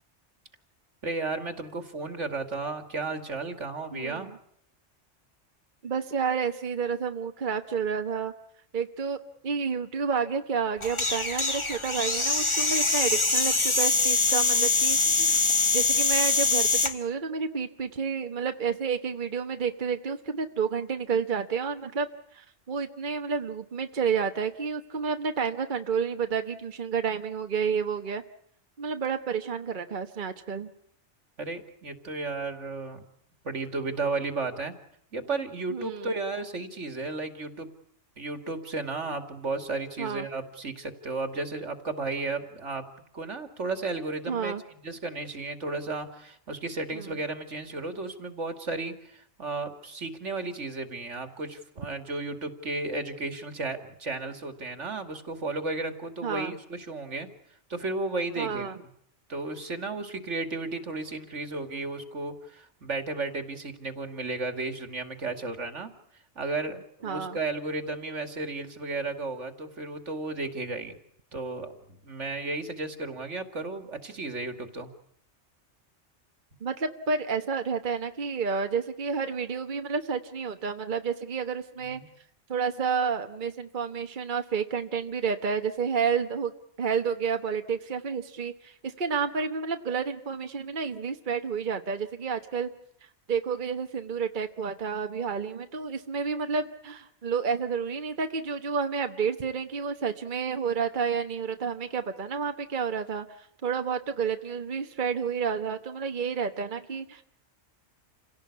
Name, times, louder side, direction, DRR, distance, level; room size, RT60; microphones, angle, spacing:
voice 1, 1.0-4.3 31.4-33.0 33.4-34.7 35.1-37.7 38.2-42.8 43.1-57.3 57.7-58.7 59.3-65.9 66.4-71.0 71.3-74.9 81.9-82.1, right 3 dB, 75° right, 8 dB, 2.7 m, -34 dB
voice 2, 3.9-4.4 5.8-8.3 8.7-9.2 9.4-15.4 15.7-28.2 28.8-30.7 35.7-36.1 40.0-40.3 44.3-44.6 46.9-47.2 56.2-56.5 58.4-58.8 67.0-67.4 76.6-82.0 82.5-86.5 86.8-92.7 93.3-107.2, right 6 dB, 45° right, 7 dB, 1.3 m, -30 dB
sound 1, 10.8-16.9, left 3 dB, 25° left, 1.5 m, -24 dB
28.5 x 17.5 x 8.5 m, 0.70 s
omnidirectional pair, 1.2 m